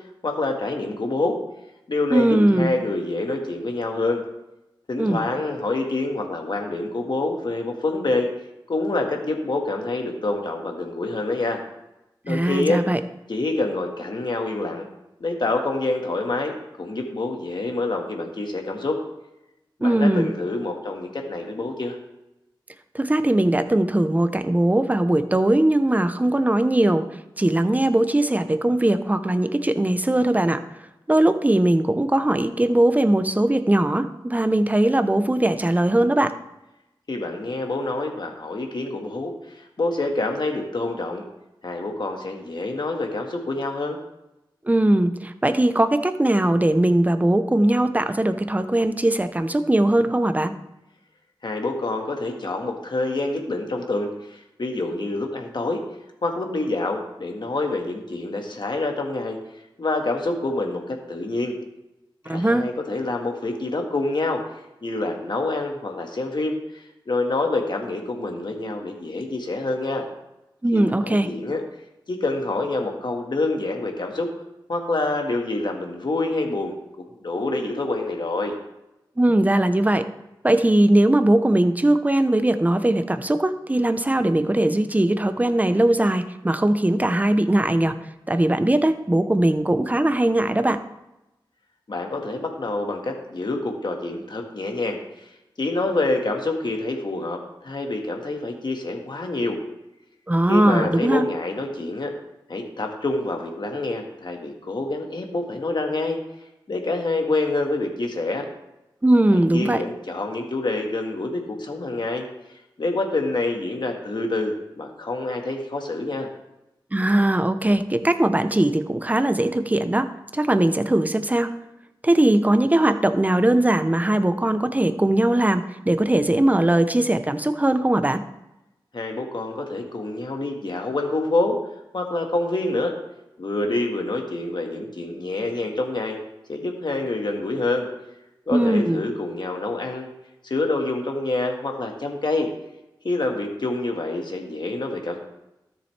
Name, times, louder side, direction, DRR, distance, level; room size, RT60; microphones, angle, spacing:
voice 1, 0.2-1.4 1.9-4.2 4.9-8.3 8.7-11.6 12.2-12.8 13.3-14.9 15.2-19.0 19.8-22.0 37.1-41.2 41.6-44.0 51.4-55.8 56.2-59.4 59.8-61.6 62.3-64.4 64.8-70.1 70.7-71.6 72.1-74.3 74.7-78.5 91.9-95.2 95.6-97.4 97.6-99.6 100.5-102.1 102.5-106.2 106.7-108.4 109.3-112.2 112.8-116.3 128.9-131.6 131.9-132.9 133.4-136.2 136.5-137.9 138.5-140.1 140.4-142.5 143.0-145.2, left 2 dB, 60° left, 2 dB, 1.6 m, -27 dB
voice 2, 2.1-2.7 5.0-5.2 12.3-13.0 19.8-20.3 22.9-27.0 27.4-30.6 31.1-36.3 44.6-50.5 62.3-62.6 70.6-71.3 79.2-80.0 80.4-88.0 88.3-90.8 100.3-101.3 109.0-109.8 116.9-121.5 122.0-128.3 138.5-139.0, right 1 dB, 20° right, 10 dB, 0.7 m, -20 dB
13.0 x 7.1 x 3.3 m, 0.93 s
cardioid pair, 55°, 9 cm